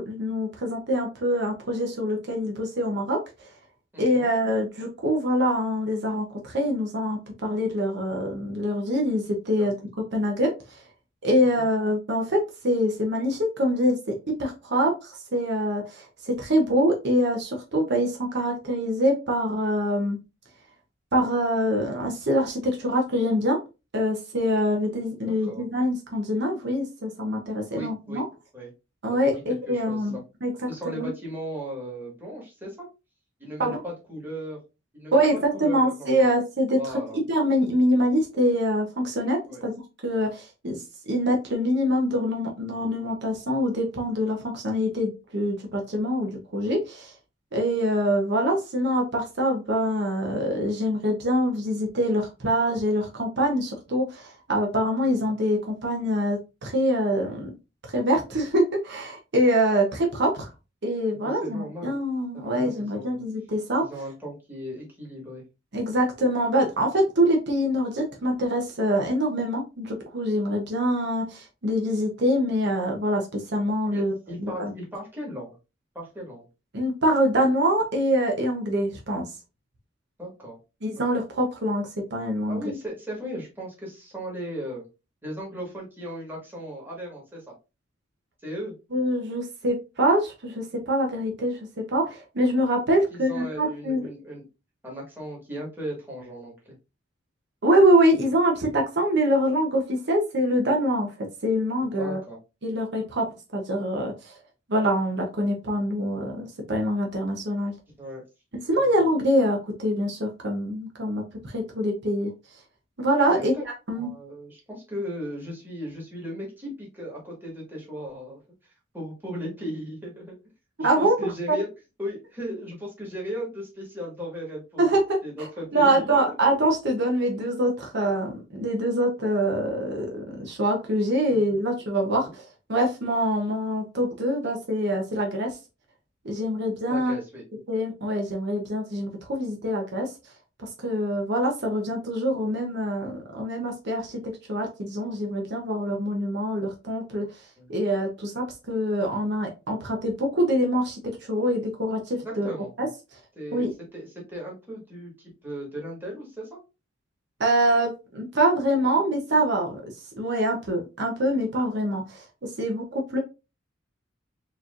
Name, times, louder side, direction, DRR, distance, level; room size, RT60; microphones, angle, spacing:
voice 1, 0.0-3.5 4.0-9.7 10.1-10.8 11.2-14.1 14.4-20.2 21.1-23.6 23.9-28.2 29.0-30.5 30.8-31.1 33.6-33.8 35.1-39.7 40.0-47.1 47.5-57.5 57.8-60.5 60.8-63.8 65.7-74.1 74.4-74.7 76.7-79.2 80.8-82.6 88.9-91.6 91.9-94.1 97.6-102.2 102.6-103.3 103.5-104.3 104.7-107.7 108.7-112.3 113.0-113.5 113.9-114.1 120.8-121.1 124.8-135.5 136.2-137.1 137.7-140.1 140.8-144.2 144.5-147.3 147.7-152.5 152.8-152.9 153.5-153.7 157.4-159.8 160.2-162.2 162.6-163.2, equal, 60° right, 2 dB, 0.8 m, -25 dB
voice 2, 3.9-4.3 9.6-9.7 11.5-11.7 25.2-25.6 27.7-28.2 28.5-28.7 29.1-29.3 29.7-30.2 30.7-32.9 33.4-34.6 34.9-35.2 35.5-36.3 36.7-37.2 39.5-39.6 55.0-55.1 61.1-61.9 62.3-63.2 63.8-65.4 73.9-75.6 75.9-76.5 80.2-80.6 81.1-81.2 82.5-84.8 85.2-87.5 88.4-88.7 92.9-94.4 94.8-96.7 102.0-102.4 108.0-108.2 108.7-108.9 113.3-113.6 113.9-118.4 118.9-120.4 120.8-121.7 122.0-124.8 125.2-126.3 131.3-131.4 132.0-132.3 136.9-137.4 147.6-147.7 152.2-152.7 153.3-156.6, equal, 10° right, -3 dB, 1.6 m, -37 dB
4.7 x 3.0 x 2.5 m, 0.28 s
head